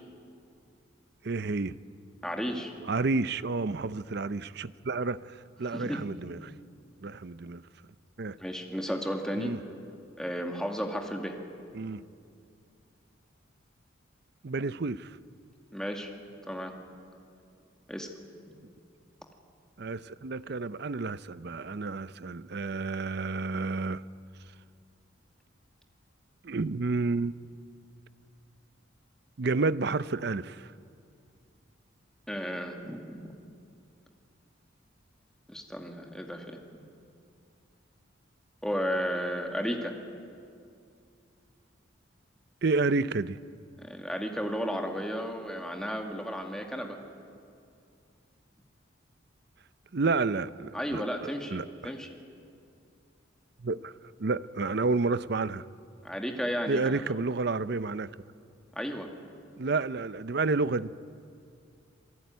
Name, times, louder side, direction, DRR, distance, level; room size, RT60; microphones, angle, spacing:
voice 1, 1.2-1.7 2.9-6.5 7.0-7.6 8.2-8.4 9.4-9.6 11.7-12.0 14.4-15.2 19.8-24.0 26.4-27.3 29.4-30.7 42.6-43.4 49.9-51.7 53.6-53.9 54.2-55.7 56.6-58.2 59.6-60.9, right 3 dB, 55° right, 15 dB, 0.6 m, -30 dB
voice 2, 2.2-2.7 5.7-6.1 8.4-9.6 10.2-11.4 15.7-16.1 16.5-16.8 17.9-18.1 32.3-33.3 35.5-36.6 38.6-40.0 43.8-47.0 50.7-52.2 56.0-56.8 58.7-59.1, equal, 5° left, 2 dB, 2.1 m, -33 dB
27.5 x 18.5 x 9.4 m, 2.4 s
head